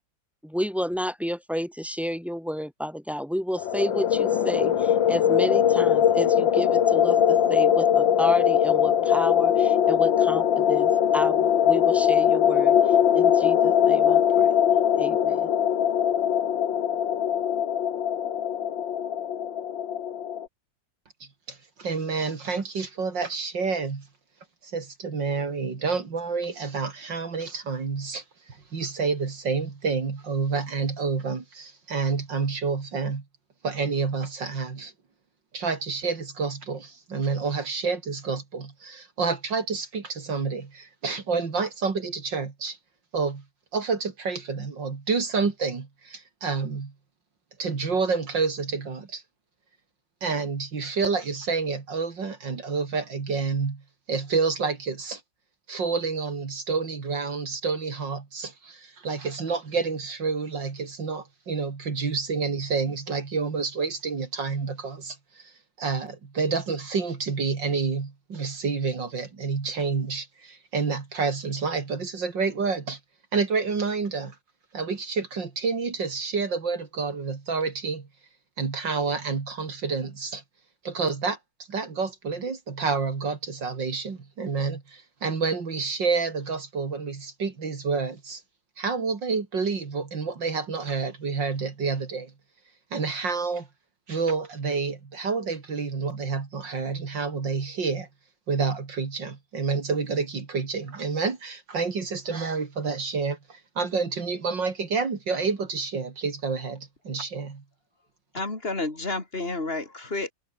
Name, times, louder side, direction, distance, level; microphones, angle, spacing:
voice 1, 0.4-14.5 15.0-15.5, equal, ahead, 4.0 m, -31 dB
sound 1, 3.6-20.5, left 9 dB, 85° left, 2.1 m, -21 dB
voice 2, 21.2-24.1 24.6-33.2 33.6-34.9 35.5-42.8 43.1-43.4 43.7-46.9 47.6-49.2 50.2-53.8 54.1-55.2 55.7-65.5 65.8-73.0 73.3-74.4 74.7-78.1 78.6-80.4 80.8-81.4 81.7-88.4 88.8-92.3 92.9-93.7 94.1-98.1 98.5-107.6, right 4 dB, 70° right, 3.5 m, -29 dB
voice 3, 108.3-110.3, left 2 dB, 30° left, 3.6 m, -30 dB
omnidirectional pair, 2.1 m